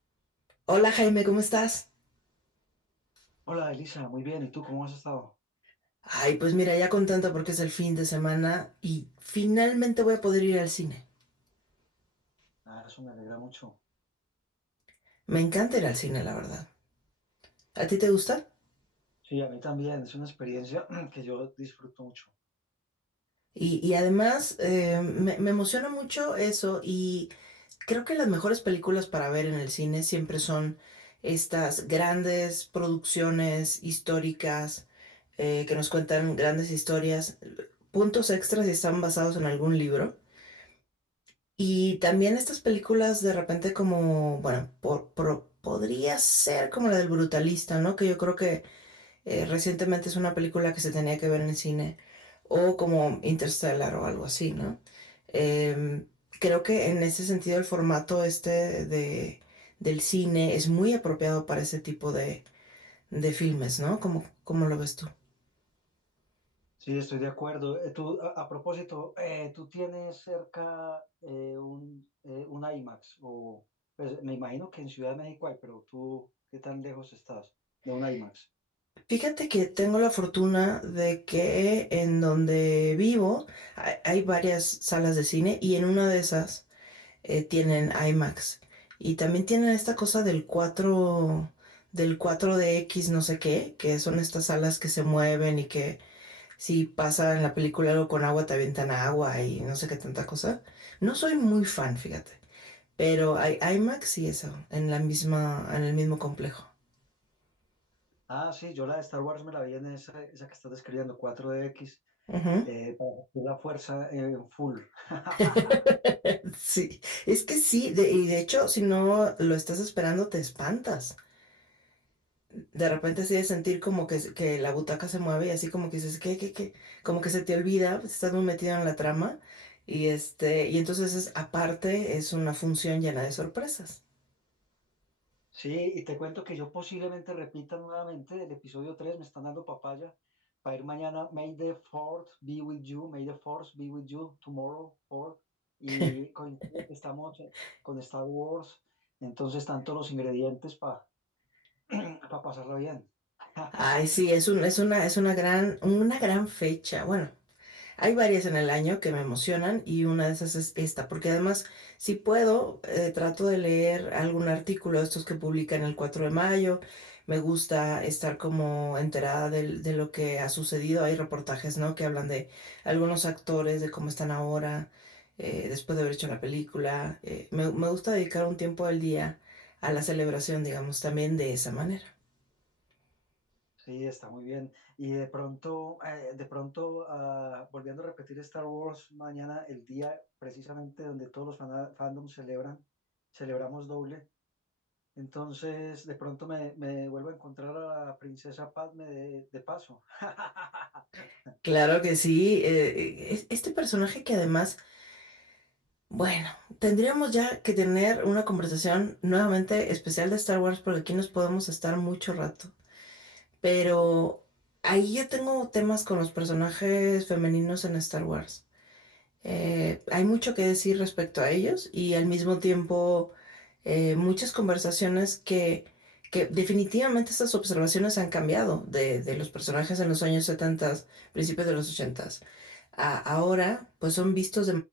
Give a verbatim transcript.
Hola Jaime, ¿cómo estás? Hola Elisa, muy bien. ¿Y tú cómo has estado? Ay, pues mira, ya contenta porque es el fin de semana y finalmente voy a poder ir al cine. Ah, eso me alegra mucho. Me encanta ir al cine, la verdad. ¿A ti te gusta? Sí, a mí también. Es una experiencia que yo disfruto mucho. Y, y además eh, me, me emociona mucho eso y creo que las mejores películas para ver en el cine siempre son estas grandes producciones históricas eh, que nos cuentan grandes historias, puntos extras y están basados en algún libro. Y también estas películas de repente como, bueno, por, por- podría ser como la del Brutalista, ¿no? Que yo creo que eh, recientemente es una película que se tenía que ver en el cine, o como Interstellar o algo así, ¿no? Em, Creo que en ese sentido el formato este de, del cine es muy apropiado para ese tipo de, de filmes, ¿no? ¿Cómo, cómo lo ves tú? Sí, estoy de acuerdo. Eh, tú, a, a propósito, eh, ¿tú tienes cerca eh, un, eh, un IMAX? O, pues, me imagino que en Ciudad de México hay, pero tú, ¿qué tan lejos estás de un IMAX? Fíjate que tengo la fortuna de que en donde vivo hay, hay varias salas de cine y en una de esas eh, tienen IMAX. Y también tienen esta cosa del cuatro del cuatro D X no sé qué, que son estas salas que se mueven y que si pasa en la película algo con agua te avientan agua y no sé qué tanta cosa. No soy muy fan, fíjate. Pero hay IMAX y eso, en la misma, en el mismo complejo. Ah, sí, yo la de Star Wars me la vi en esa, esa que estás describiendo, cuatro D X, Ujú. eh, para sentir la fuerza en full. Sí, es que sí, de- y de hecho, si no lo estás esperando, te espantas. De repente sí de sentir como que, que la butaca se mueve y así como que dices, ¿qué, qué, qué? Como que se te olvida, pues, estás muy metido en la trama y este, y entonces es, aparte es una función llena de sorpresas. Sí, y te cuento que yo posiblemente repita nuevamente el episodio tres. Me están dando papaya para ir mañana. May the fourth be with you, may the force be with you tomorrow, fourth. Y coincide que estamos eh, con Star Wars, entonces están todos los ingredientes para pasarlo bien. Ay, sí, es un, es una, es una gran, una gran fecha. Bueno, hay varias en el año que me emocionan y una de esas es esta, porque además, si puedo, eh, trato de leer algún artículo de estos que publican el cuatro de mayo. Me gusta estar como enterada del- de, lo que ha sucedido. Hay reportajes, ¿no? Que hablan de algunos actores, de cómo están ahora, eh, después de haber hecho la película. Eh, me, me gusta dedicar un tiempo al día a la celebración, digamos, también de esa manera. Sí, está muy bien. Y de pronto, eh, de pronto, ah, volviendo a repetir Star Wars, mañana, el día precisamente donde todos los fana- fandoms celebran, celebramos doble. Entonces, de pronto me, me vuelvo a encontrar a la princesa Padme de, de paso. Claro que sí. Eh, es- este personaje que además, bueno, tendríamos ya que tener una conversación nuevamente especial de Star Wars porque aquí nos podemos estar mucho rato. Pero ahí yo tengo temas con los personajes femeninos en Star Wars. Eh, hay mucho que decir respecto a ellos y al mismo tiempo eh, muchas conversaciones que, que definitivamente estas observaciones han cambiado de, de los personajes en los años setenta, principios de los ochenta. A, ahora pues son vistos de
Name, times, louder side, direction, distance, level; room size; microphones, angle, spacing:
voice 1, 0.7-1.8 6.1-11.0 15.3-16.6 17.8-18.4 23.6-27.5 27.9-34.8 35.4-37.3 37.9-40.1 41.6-48.6 49.3-56.0 56.4-59.3 59.8-62.4 63.1-65.1 79.1-88.5 89.0-91.5 91.9-102.2 102.5-106.6 112.3-112.7 115.4-121.1 122.5-133.8 145.9-146.1 147.6-147.7 153.8-157.3 157.7-174.8 175.4-179.3 179.8-182.1 201.6-204.7 205.1-205.2 206.1-206.6 206.8-212.7 213.1-213.3 213.6-214.4 214.8-218.6 219.4-225.8 226.3-234.8, equal, 20° left, 1.7 m, -27 dB
voice 2, 3.5-5.3 12.7-13.7 19.2-22.2 66.8-73.6 74.0-76.3 76.5-77.5 77.8-78.4 108.3-111.9 112.6-115.8 135.5-140.1 140.6-145.3 145.8-147.5 147.8-148.8 149.2-151.0 151.9-153.1 153.4-154.2 183.9-192.8 193.3-194.3 195.2-200.9 201.1-201.5 203.1-203.2, left 2 dB, 65° left, 1.0 m, -37 dB
3.0 x 2.9 x 2.4 m
head